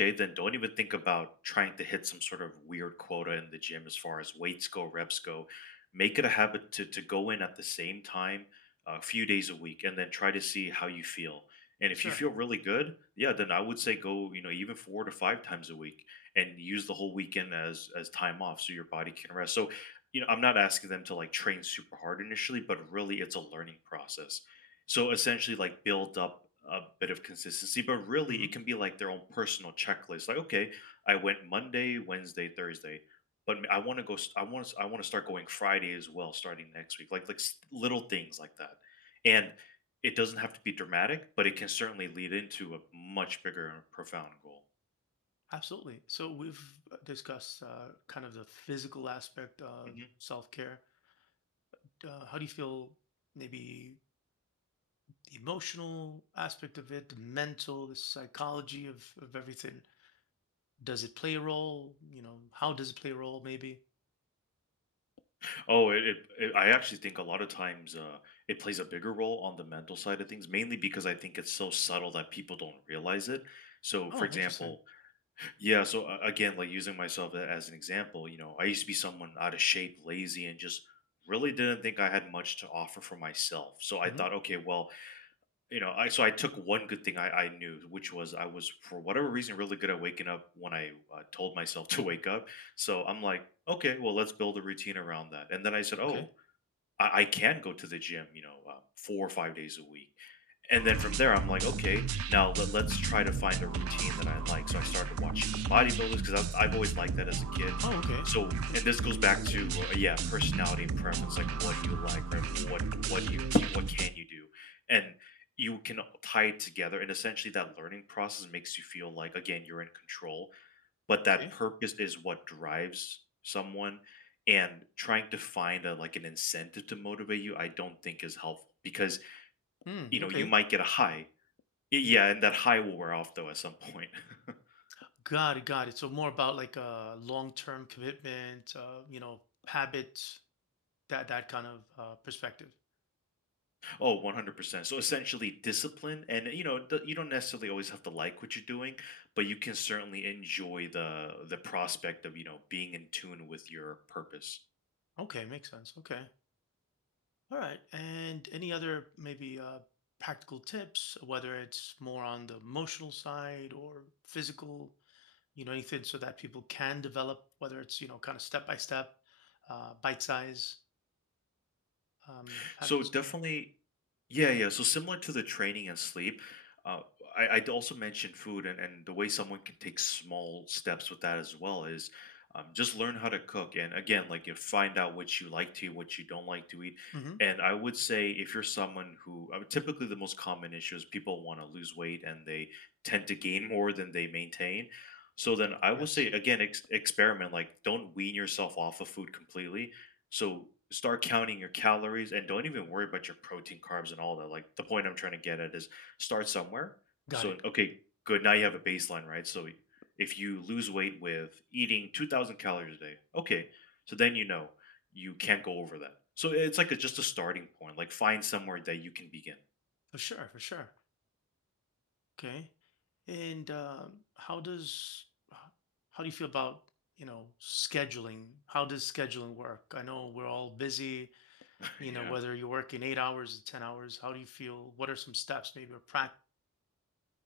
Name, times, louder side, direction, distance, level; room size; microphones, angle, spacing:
voice 1, 0.0-8.6 8.9-24.6 24.9-26.3 26.6-33.0 33.5-38.7 39.2-39.7 40.0-44.6 49.9-50.1 65.4-74.8 75.4-80.8 81.3-85.3 85.7-93.4 93.7-96.3 97.0-100.4 100.6-107.7 108.2-120.7 121.1-123.2 123.4-128.5 128.9-129.5 130.1-131.3 131.9-134.4 143.8-154.6 172.5-173.6 174.3-204.6 204.9-206.9 207.3-207.9 208.3-209.7 210.2-211.5 211.7-219.6 231.8-232.3, left 5 dB, 40° left, 0.9 m, -34 dB
voice 2, 45.5-50.8 52.0-52.9 53.4-54.0 55.3-60.1 60.8-63.8 74.1-74.7 84.0-84.2 96.1-96.3 107.8-108.3 121.3-121.5 129.9-130.5 135.0-139.4 139.6-140.4 141.1-142.7 155.2-156.3 157.5-159.8 160.2-170.8 172.2-172.9 187.1-187.4 195.9-196.2 207.3-207.5 220.1-220.9 222.4-222.7 223.3-225.2 225.5-225.7 226.1-226.8 227.2-236.3, left 7 dB, 80° left, 0.4 m, -39 dB
sound 1, 100.7-114.1, right 5 dB, 75° right, 0.5 m, -33 dB
13.0 x 4.9 x 4.4 m
head